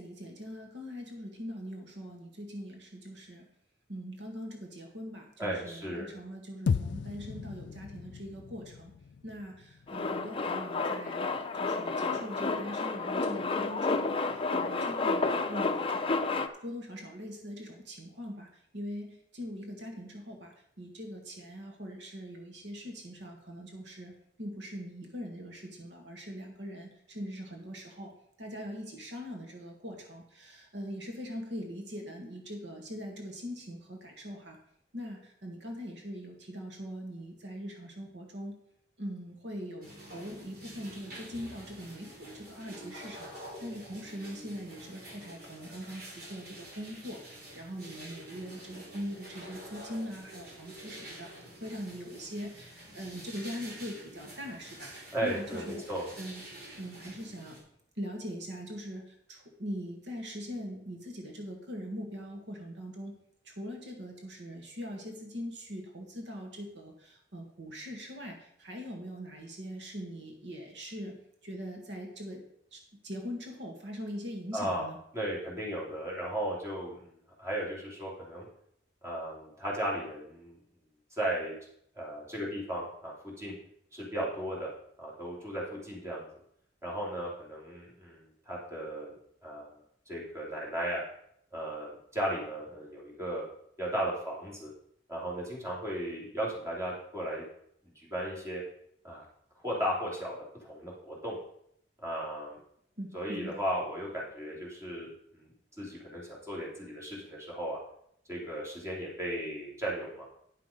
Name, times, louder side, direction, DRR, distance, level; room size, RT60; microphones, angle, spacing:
voice 1, 0.0-3.5 3.9-8.9 9.2-11.3 11.6-16.2 16.6-28.1 28.4-34.6 34.9-38.6 39.0-43.3 43.6-51.3 51.6-55.8 56.2-56.4 56.8-57.6 58.0-63.2 63.4-71.2 71.4-72.4 72.7-75.0 103.0-103.6, equal, 80° right, 2 dB, 1.7 m, -42 dB
voice 2, 5.4-6.1 55.1-56.1 74.5-74.9 75.1-77.1 77.4-78.5 79.0-80.6 81.1-81.5 81.9-83.5 83.9-84.7 85.0-86.3 86.8-89.1 89.4-89.7 90.1-91.0 91.5-93.5 93.8-94.7 95.1-97.4 97.9-98.6 99.0-99.3 99.6-101.4 102.0-102.6 103.1-107.8 108.3-110.2, right 1 dB, 15° right, -5 dB, 2.8 m, -36 dB
sound 1, 6.7-11.0, left 6 dB, 85° left, 0.4 m, -36 dB
Male speech man speaking, 9.9-16.5, left 3 dB, 30° left, 0.6 m, -31 dB
sound 2, 39.8-57.6, right 1 dB, 60° right, 3.3 m, -48 dB
10.0 x 5.8 x 5.1 m, 0.72 s
head